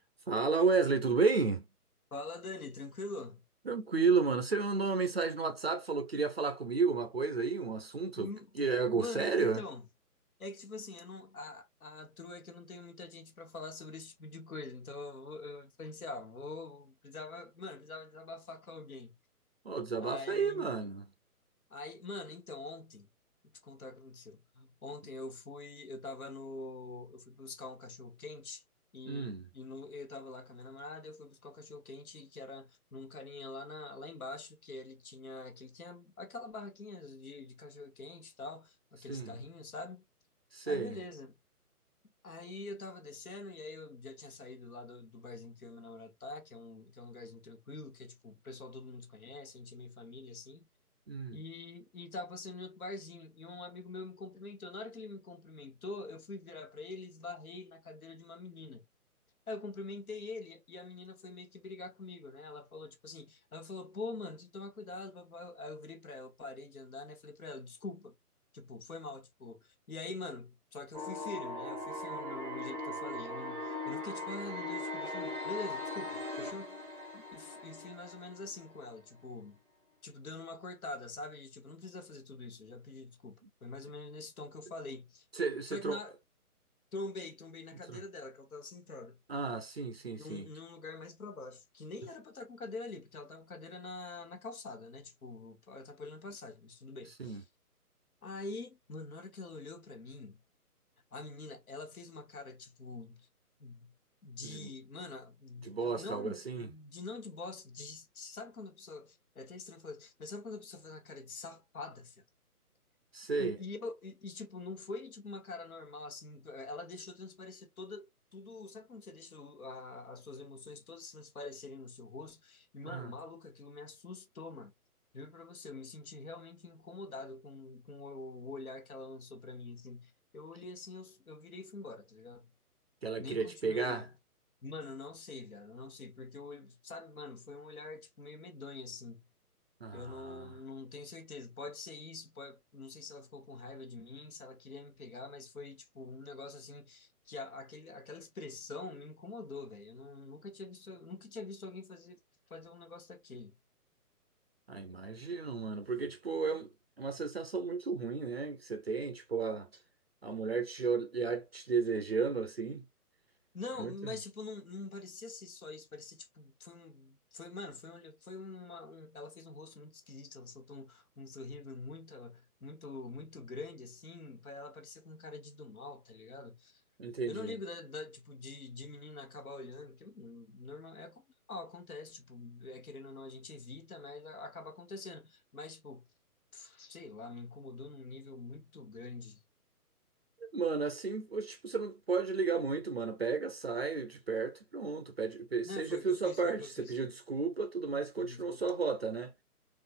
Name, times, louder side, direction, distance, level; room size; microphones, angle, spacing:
voice 1, 0.3-1.7 3.7-8.3 8.6-9.6 19.6-21.1 29.1-29.4 39.1-39.4 40.5-41.0 51.1-51.4 85.4-86.0 87.9-88.0 89.3-90.5 97.2-97.4 104.4-104.7 105.7-106.7 113.1-113.6 122.8-123.1 133.0-134.0 139.8-140.5 154.7-156.7 157.0-159.7 160.2-162.8 163.8-164.1 177.0-177.5 190.5-199.3, right 4 dB, 40° right, 0.5 m, -33 dB
voice 2, 2.1-3.4 8.2-8.5 8.9-9.8 10.4-19.1 20.0-20.7 21.7-23.1 23.6-28.6 28.9-40.1 40.7-41.3 42.2-50.7 51.3-58.8 59.5-68.1 68.5-76.8 77.1-79.6 80.0-85.2 85.7-86.1 86.9-89.2 90.1-97.4 98.2-100.4 101.1-103.3 103.6-103.9 104.2-112.2 113.4-124.7 125.1-132.5 133.2-134.1 134.6-139.3 139.9-152.2 152.5-153.6 163.5-176.8 177.3-181.2 181.5-186.1 186.5-189.4 195.6-196.9 198.2-198.7, left 3 dB, 65° left, 1.3 m, -45 dB
sound 1, 70.9-78.9, left 2 dB, ahead, 0.8 m, -40 dB
3.9 x 2.4 x 2.3 m
figure-of-eight pair, 155°, 46 cm